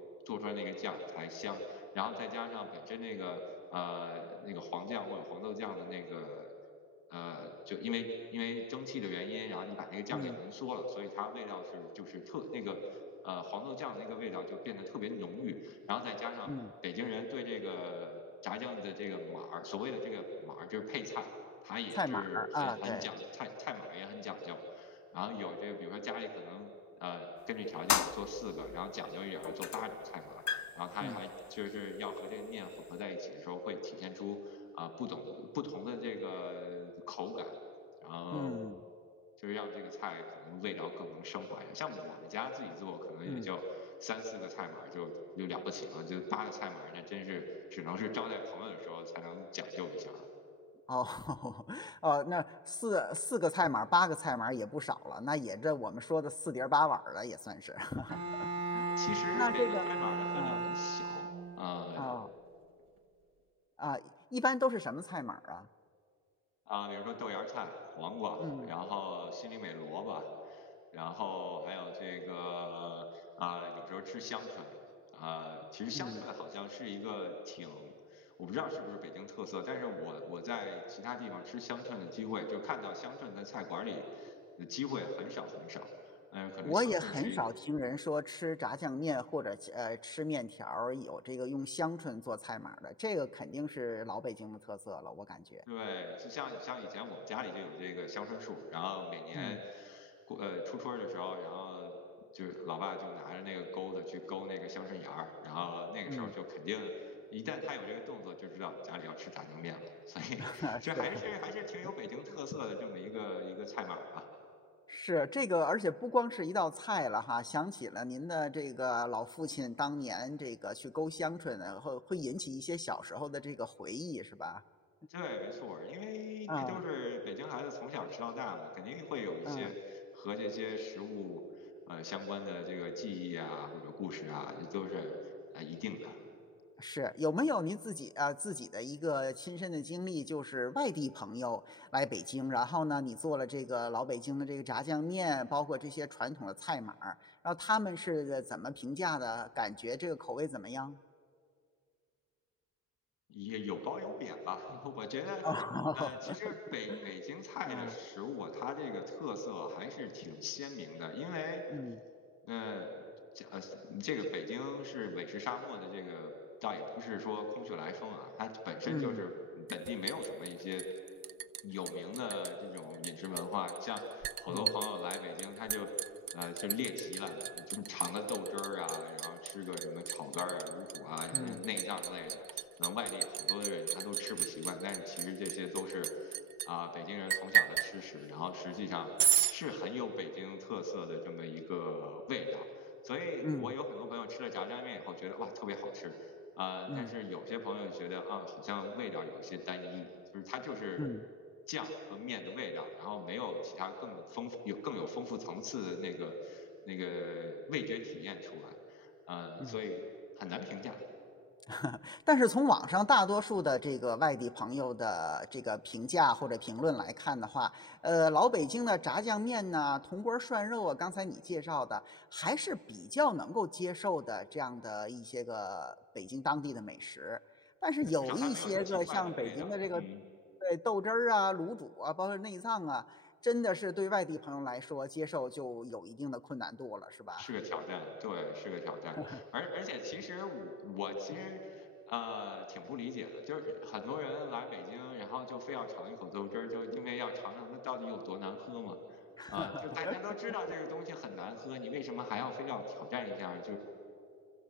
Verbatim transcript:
做出来那个酱才香。然后再加上本身那个呃那个黄酱或者黄豆酱的那个呃，就因为因为蒸汽的原因，然后你把那个酱给嗯。浓缩了，所以它味道是就是特那个呃黄豆酱的那个味道就变得特别浓郁。然后再加上嗯。北京人对这个炸酱的这个码儿，所谓的这个码儿就是配菜，它也菜码儿，是很啊，对。很讲菜菜码儿也很讲究。然后有这个比如说家里可能呃根据条件你做四个，然后讲究一点儿做八种菜码儿，然后它嗯。还就是要和这个面混合在一起的时候，会体现出啊、不懂不同的这个口感，然后嗯。就是让这个菜可能味道更能升华一点。像我们家自己做，可能也嗯。就三四个菜码儿就就了不起了，就八个菜码儿那真是只能是招待朋友的时候才能讲究一下儿。哦，哦，那四四个菜码儿八个菜码儿也不少了，那也这我们说的四碟儿八碗儿了也算是。其实每个那这个菜码儿的分量很嗯。小，啊哦。啊，一般都是什么菜码儿啊？啊，比如说豆芽儿菜、黄瓜，嗯。然后心里美萝卜，然后还有这个啊、有时候吃香椿，啊、其实香嗯。椿好像是一个挺，我不知道是不是北京特色，但是我我在其他地方吃香椿的机会，就看到香椿在菜馆里的机会很少很少，嗯、可能我也香椿是一个很少听人说吃炸酱面或者呃吃面条儿有这个用香椿做菜码儿的，这个肯定是老北京的特色了，我感觉。对，就像像以前我们家里就有这个香椿树，然后每年嗯。过呃初春儿的时候，然后就是老爸就拿着那个钩子去勾那个香椿芽儿，然后那个时候嗯。就肯定一旦他有这个动作，就知道家里要吃炸酱面了，所以这还是。是还是挺有北京特色的这么一个一个菜码儿吧。是，这个而且不光是一道菜了哈，想起了您的这个老父亲当年这个去勾香椿呢，会会引起一些小时候的这个回忆是吧？对，没错儿，因为这都嗯。是北京孩子从小吃到大的，肯定会有一些嗯。和这些食物呃相关的这个记忆啊或者故事啊，这都是呃一定的。是，有没有您自己啊，自己的一个亲身的经历，就是外地朋友来北京，然后呢，你做了这个老北京的这个炸酱面，包括这些传统的菜码儿，然后他们是怎么评价的？感觉这个口味怎么样？也有褒有贬吧。我觉得，呃，其实北北京菜的嗯。食物啊，它这个特色还是挺鲜明的，因为，嗯。呃，这呃这个北京是美食沙漠的这个，倒也不是说空穴来风啊，它本身就嗯。是本地没有什么一些有名的这种饮食文化，像好多嗯。朋友来北京，他就呃就猎奇了，就尝个豆汁儿啊，然后吃个什么炒肝儿啊、乳虎啊、嗯。内脏类的。可能外地很多的人他都吃不习惯，但是其实这些都是啊、北京人从小的吃食，然后实际上是很有北京特色的这么一个味道。所以我嗯。有很多朋友吃了炸酱面以后觉得哇特别好吃，啊、但嗯。是有些朋友觉得啊好像味道有一些单一，就是它就是嗯。酱和面的味道，然后没有其他更丰富有更有丰富层次的那个那个味觉体验出来，呃，嗯。所以很难评价。但是从网上大多数的这个外地朋友的这个评价或者评论来看的话，呃，老北京的炸酱面呐，铜锅涮肉啊，刚才你介绍的，还是比较能够接受的这样的一些个北京当地的美食。但是有至少它一些个没有那么轻快像北的味道，京的这个嗯。对，豆汁儿啊、卤煮啊，包括内脏啊，真的是对外地朋友来说，接受就有一定的困难度了，是吧？是个挑战，对，是个挑战。而而且其实我我其实呃挺不理解的，就是很多人来北京，然后就非要尝一口豆汁儿，就因为要尝尝它到底有多难喝嘛。啊、就大家都知道这个东西很难喝，你为什么还要非要挑战一下儿就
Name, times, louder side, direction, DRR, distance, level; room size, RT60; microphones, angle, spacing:
voice 1, 0.3-3.4 3.7-6.5 7.1-16.5 16.8-21.3 21.6-26.7 27.0-37.5 38.0-38.6 39.4-47.4 47.7-50.3 59.0-61.3 61.6-62.1 66.7-74.7 75.1-85.9 86.3-87.4 95.7-102.0 102.3-114.3 125.1-135.2 135.5-136.2 153.3-155.4 155.9-161.6 162.5-163.0 163.3-166.3 166.6-170.8 171.6-175.9 176.3-186.4 186.7-200.1 200.3-201.0 201.7-210.1 210.4-211.0 228.2-230.2 237.4-249.2 249.5-253.8, left 5 dB, 90° left, 6 dB, 2.4 m, -40 dB
voice 2, 21.9-23.1 31.0-31.2 38.3-38.8 43.3-43.5 50.9-59.0 59.3-59.9 60.3-60.6 62.0-62.3 63.8-64.0 64.3-65.7 68.4-68.7 75.9-76.2 86.6-95.6 99.3-99.6 106.1-106.3 110.4-111.1 114.9-124.6 126.5-126.8 129.5-129.7 136.8-151.0 155.4-156.5 156.9-157.0 157.7-157.9 161.7-162.0 168.9-169.2 174.5-174.7 181.3-181.6 193.4-193.7 196.9-197.1 201.0-201.2 209.6-209.7 211.7-227.4 227.8-230.1 230.6-237.5 239.1-239.4 249.4-250.2, left 3 dB, 10° left, 14 dB, 0.6 m, -35 dB
sound 1, 27.9-28.9 29.4-29.9 30.2-33.0, left 9 dB, 50° left, 0.7 m, -36 dB
Bowed string instrument, 58.1-61.8, right 3 dB, 90° right, 2.4 m, -36 dB
Liquid, 169.7-171.6 171.9-172.5 172.8-186.7 187.3-187.9 189.2-189.5, right 11 dB, 65° right, 0.7 m, -34 dB
28.5 x 26.5 x 7.7 m, 2.4 s
supercardioid pair, 65°, 37 cm